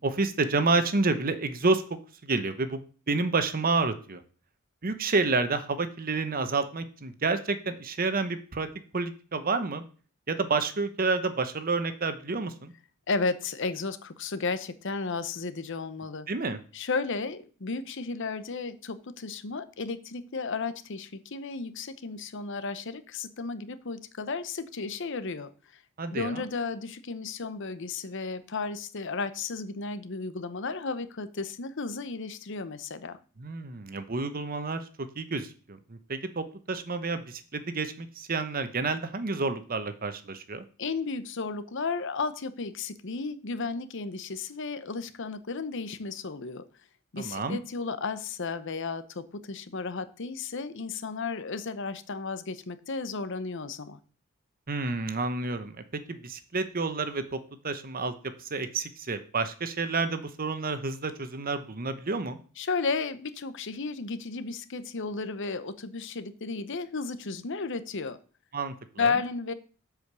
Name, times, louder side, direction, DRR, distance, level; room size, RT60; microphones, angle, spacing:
voice 1, 0.0-2.8 3.1-4.2 4.8-8.7 8.9-9.8 10.3-12.7 16.3-16.6 26.0-26.5 33.4-40.6 47.2-47.6 54.7-58.1 58.4-62.4 68.5-69.1, right 3 dB, 45° right, 10 dB, 0.9 m, -29 dB
voice 2, 13.1-16.3 16.7-25.5 26.1-33.2 40.8-46.6 47.1-54.0 62.6-68.2 69.0-69.5, left 4 dB, 60° left, 12 dB, 0.8 m, -33 dB
7.9 x 5.0 x 6.8 m, 0.39 s
head